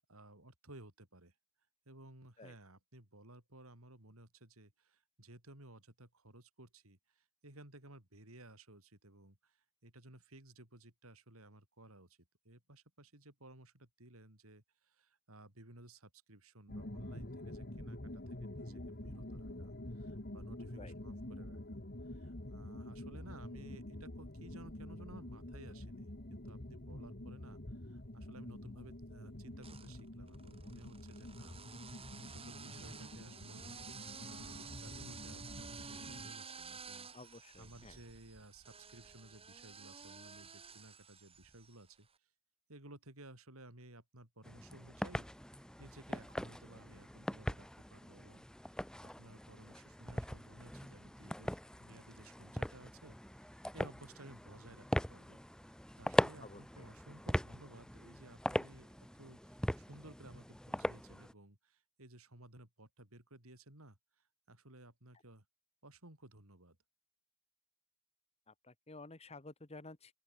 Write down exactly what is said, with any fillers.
আ অর্থই হতে পারে। এবং রাইট। হ্যাঁ, আপনি বলার পর আমারও মনে হচ্ছে যে, যেহেতু আমি অযথা খরচ করছি, এখান থেকে আমার বেরিয়ে আসা উচিত এবং এটার জন্য ফিক্সড ডিপোজিটটা আসলে আমার করা উচিত। এর পাশাপাশি যে পরামর্শটা দিলেন যে, আ বিভিন্ন যে সাবস্ক্রিপশন বা অনলাইন থেকে যে কেনাকাটা থেকে নিজেকে বিরত রাখা বা নোটিফিকেশন রাইট। অফ করে রাখা। আ আসলে না আমি এটা ক কি যেন কেন যেন আমার মাথায় আসেনি। কিন্তু আপনি বলার পরে না আসলে আমি নতুনভাবে আ চিন্তা করতে শিখলাম এবং মনে হচ্ছে যে না আপনি সুন্দর বিষয়টাকে আসলে আ কাজে দিতে আজকে আপনি যেভাবে বলেছেন এবং অবশ্যই, আমার হ্যাঁ। যে আ সাবস্ক্রিপশন এর যে বিষয়গুলো আছে, অনলাইনে যে কেনাকাটার যে বিষয়গুলো আছে, এগুলো থেকে আসলে আমি আপনার পরামর্শ অনুযায়ী নিজেকে এখন হয়তোবা আমি বিরত রাখতে পারবো এবং আপনার পরামর্শ শুনে এখন মনে হচ্ছে যে আমি ধীরে, ধীরে যে সঞ্চয়টা আছে, এই অভ্যাসটা আমি বজায় রাখতে পারবো। আসলে আপনাকে অবশ্যই। অসংখ্য ধন্যবাদ। এই যে আপনি এত, এত সুন্দর করে আমাকে বুঝিয়েছেন এবং এই যে সমাধানের পথটা বের করে দিয়েছেন না, আসলে আপনাকে অ অসংখ্য ধন্যবাদ। আপনাকে অনেক স্বাগত জানাচ্ছি।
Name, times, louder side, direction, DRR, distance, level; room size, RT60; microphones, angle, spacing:
voice 1, 0.1-1.3 1.9-12.2 12.4-37.1 37.6-42.1 42.7-45.3 45.8-48.9 49.2-65.5 65.8-66.8, right 1 dB, 75° right, 5.4 m, -57 dB
sound 1, 16.7-36.3, left 1 dB, 45° left, 2.3 m, -48 dB
sound 2, 28.2-28.9 29.6-41.9, right 5 dB, 25° right, 4.8 m, -52 dB
voice 2, 37.1-37.9 56.4-56.9 68.5-70.1, left 2 dB, 30° left, 1.6 m, -53 dB
sound 3, 44.4-61.3, equal, 5° left, 1.2 m, -40 dB
open air
head